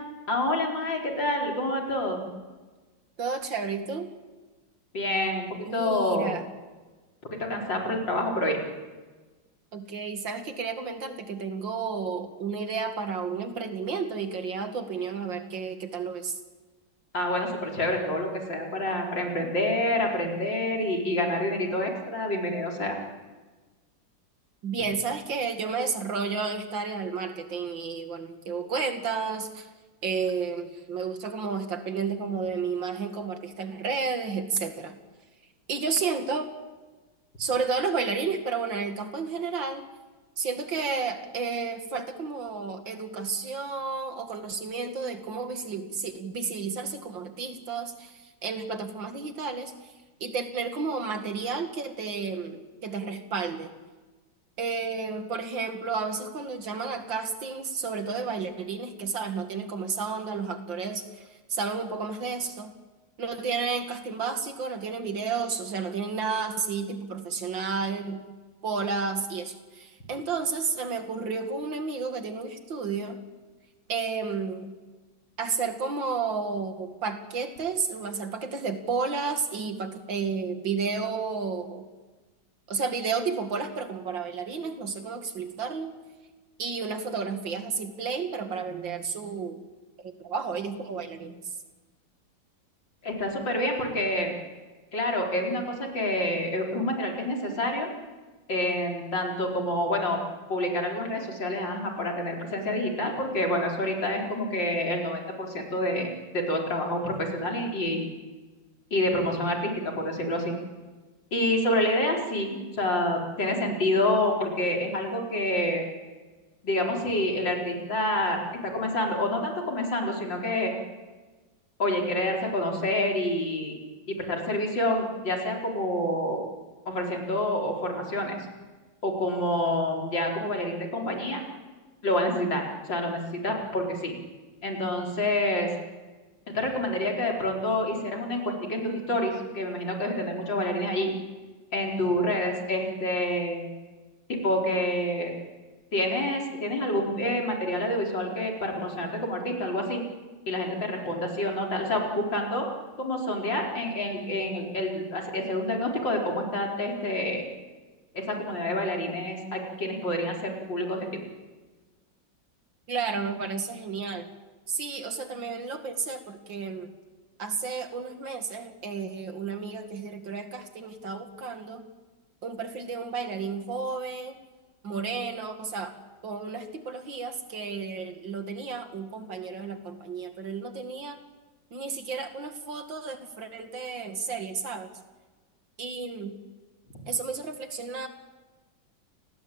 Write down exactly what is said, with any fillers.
Ah, hola Mae, ¿qué tal? ¿Cómo va todo? Todo chévere, ¿y tú? Bien, un poquito, Mira, un poquito cansada por el trabajo, pero bien. ok, sabes que quería comentarte que tengo una idea para un emprendimiento y quería tu opinión a ver qué, qué tal lo ves. Ah, bueno, súper chévere, todo lo que sea para, para emprender, aprender y, y ganar dinerito extra, bienvenido sea. Bien, sabes que yo me desarrollo en esta área del marketing y bueno, llevo cuentas, eh, me gusta como estar pendiente como de mi imagen como artista en las redes, etcétera. Y yo siento, sobre todo los bailarines, pero bueno, en el campo en general, siento que eh, falta como educación o conocimiento de cómo visili- si- visibilizarse como artistas en las plataformas digitales y tener como material que te, que te respalde. Eh, por ejemplo, a veces cuando llaman a castings, sobre todo de bailarines, que sabes, no tienen como esa onda, los actores saben un poco más de eso. No tienen casting básico, no tienen videos, o sea, no tienen nada así tipo profesional, polas y eso. Entonces se me ocurrió con un amigo que tiene un estudio em, hacer como paquetes, hacer paquetes de polas y pa- eh, video. O sea, video tipo polas, pero como para bailarines, no sé cómo explicarlo. Y unas fotografías así plain, pero para vender su eh, trabajo, ellos como bailarines. Está súper bien porque, claro, es una cosa que es un material que es necesario, eh, tanto como, bueno, publicar en las redes sociales ajá, para tener presencia digital, porque, bueno, eso ahorita es como que el noventa por ciento de, de todo el trabajo profesional y, y de promoción artística, por decirlo así. Y sobre la idea, sí, o sea, tiene sentido porque es algo que, digamos, si el artista está comenzando, o no tanto comenzando, sino que, oye, quiere darse a conocer y, y prestar servicio, ya sea como ofreciendo formaciones o como ya como bailarín de compañía, lo va a necesitar, o sea, lo necesita porque sí. Entonces, yo te recomendaría que de pronto hicieras una encuestica en tus stories, que me imagino que debes tener muchos bailarines allí, en tus redes, este, tipo que tienes, tienes algún eh, material audiovisual que para promocionarte como artista, algo así, y la gente te responda sí o no, tal, o sea, buscando como sondear en, en, en el, hacer un diagnóstico de cómo está este, esa comunidad de bailarines a quienes podrían ser tu público objetivo. Claro, me parece genial. Sí, o sea, también lo pensé porque hace unos meses eh, una amiga que es directora de casting estaba buscando un perfil de un bailarín joven, moreno, o sea, con unas tipologías que lo tenía un compañero de la compañía, pero él no tenía ni siquiera una foto de frente en serie, ¿sabes? Y eso me hizo reflexionar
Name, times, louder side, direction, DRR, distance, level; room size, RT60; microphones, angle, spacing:
voice 1, 0.3-2.2 4.9-6.3 7.3-8.6 17.1-23.0 93.0-94.3 94.9-97.9 98.5-100.2 100.5-108.1 108.9-110.6 111.3-115.8 116.6-120.7 121.8-123.8 124.1-126.4 126.9-128.5 129.0-131.4 132.0-134.1 134.6-135.7 136.5-141.1 141.7-143.7 144.3-145.3 145.9-150.0 150.5-152.7 153.0-157.5 158.1-161.1, left 1 dB, 75° left, 1 dB, 5.3 m, -28 dB
voice 2, 3.2-4.1 5.6-6.4 9.7-16.4 24.6-29.7 30.0-35.0 35.7-36.5 37.4-39.9 40.4-49.9 50.2-53.7 54.6-62.7 63.2-68.2 68.6-73.2 73.9-74.8 75.4-81.9 82.7-85.9 86.6-89.6 90.0-91.4 162.9-164.3 164.7-166.9 167.4-171.8 172.4-174.4 174.8-175.9 176.2-181.2 181.7-184.9 185.8-186.4 187.1-188.1, right 5 dB, 80° right, 7 dB, 2.9 m, -32 dB
29.0 x 20.0 x 8.8 m, 1.3 s
omnidirectional pair, 2.0 m